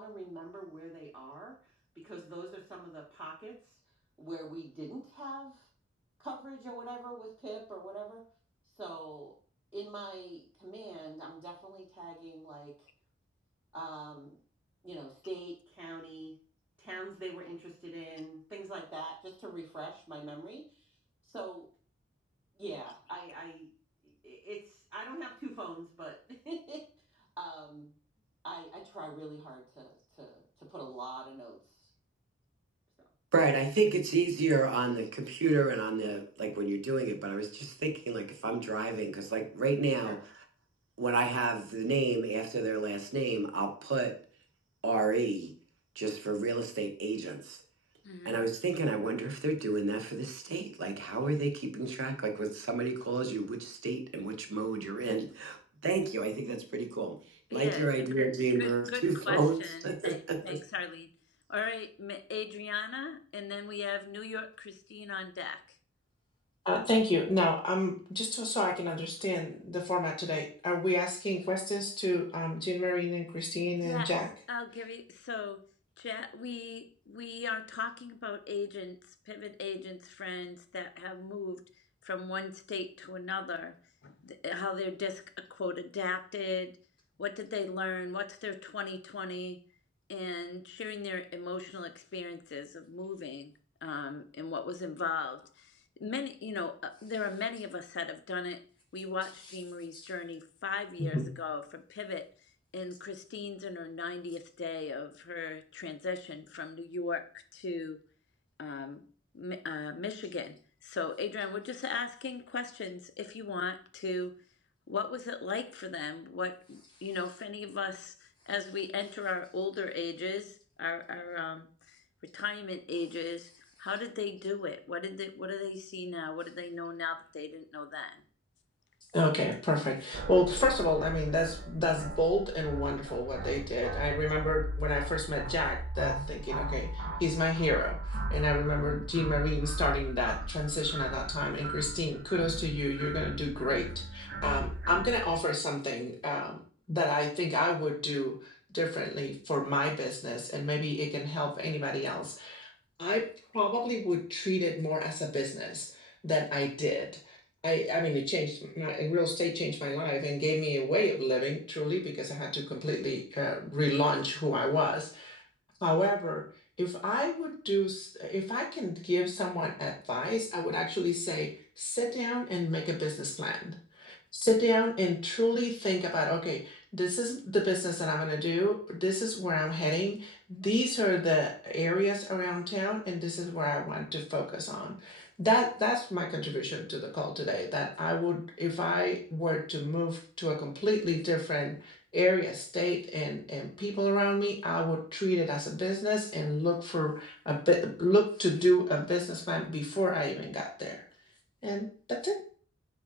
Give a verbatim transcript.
remember where they are, because those are some of the pockets where we didn't have coverage or whatever with P I P or whatever. So in my command, I'm definitely tagging like, um, you know, state, county, towns they were interested in, things like that, just to refresh my memory. So yeah, I, I it's, I don't have two phones, but um, I, I try really hard to, to, to put a lot of notes. So. Right. I think it's easier on the computer and on the, like when you're doing it, but I was just thinking like if I'm driving, cause like right now when I have the name after their last name, I'll put R E just for real estate agents. Mm-hmm. And I was thinking, I wonder if they're doing that for the state. Like, how are they keeping track? Like when somebody calls you, which state and which mode you're in. Thank you. I think that's pretty cool. Like yeah, your idea, Jamer. Good, good question. Thanks, Harleen. All right, Adriana, and then we have New York Christine on deck. Uh, thank you. Now, um, just so, so I can understand the format today, are we asking questions to um, Jean Marie and Christine and yes, Jack? I'll give you. So, Jack, we we are talking about agents, pivot agents, friends that have moved from one state to another. How their disc quote adapted. What did they learn? What's their twenty twenty? And sharing their emotional experiences of moving um, and what was involved. Many, you know, uh, there are many of us that have done it. We watched Jean Marie's journey five years ago from Pivot, and Christine's in her ninetieth day of her transition from New York to um, uh, Michigan. So, Adrian, we're just asking questions if you want to. What was it like for them? What, you know, if any of us, as we enter our older ages, our, our um, retirement ages, how did they do it? What did they, what do they see now? What do they know now that they didn't know then? Okay, perfect. Well, first of all, I mean, that's that's bold and wonderful what they did. I remember when I first met Jack, that thinking, okay, he's my hero. And I remember Jean Marie starting that transition at that time. And Christine, kudos to you. You're going to do great. Um, I'm going to offer something um, that I think I would do differently for my business, and maybe it can help anybody else. I probably would treat it more as a business than I did. I, I mean, it changed, my, real estate changed my life and gave me a way of living, truly, because I had to completely uh, relaunch who I was. However, if I would do, if I can give someone advice, I would actually say, sit down and make a business plan. Sit down and truly think about, okay, this is the business that I'm going to do. This is where I'm heading. These are the areas around town, and this is where I want to focus on. That that's my contribution to the call today, that I would, if I were to move to a completely different area, state, and, and people around me, I would treat it as a business and look for a bit, look to do a business plan before I even got there. And that's it.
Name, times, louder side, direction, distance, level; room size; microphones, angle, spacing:
voice 1, 0.0-1.5 2.0-3.7 4.2-5.7 6.2-8.2 8.7-9.3 9.7-12.9 13.7-14.3 14.8-16.3 16.8-20.9 21.2-21.7 22.6-23.7 24.0-26.2 26.4-26.8 27.1-27.9 28.4-31.9 40.0-40.1, right 2 dB, 10° right, 0.7 m, -44 dB
voice 2, 33.3-40.2 41.0-44.1 44.8-45.5 46.0-47.6 48.2-55.6 55.8-57.1 57.5-59.6 59.8-60.6, right 3 dB, 80° right, 0.8 m, -31 dB
voice 3, 48.0-48.4 57.5-57.9 58.6-61.1 61.5-65.6 73.8-74.2 74.5-75.6 76.0-79.0 79.3-81.6 82.0-83.8 84.0-85.2 85.5-86.7 87.2-89.6 90.1-93.5 93.8-95.7 96.0-98.7 98.9-102.3 102.7-108.0 108.6-109.0 109.3-110.6 110.8-114.4 114.9-122.0 122.3-123.5 123.8-128.2, left 5 dB, 60° left, 0.4 m, -37 dB
voice 4, 66.6-74.3 101.0-101.3 129.1-146.6 146.9-152.7 153.0-153.2 153.5-157.4 157.6-165.4 165.8-166.4 166.8-171.5 171.8-201.0 201.6-202.3, left 1 dB, 25° left, 0.7 m, -30 dB
sound 1, 130.1-145.4, right 1 dB, 55° right, 0.4 m, -37 dB
4.5 x 2.6 x 3.6 m
head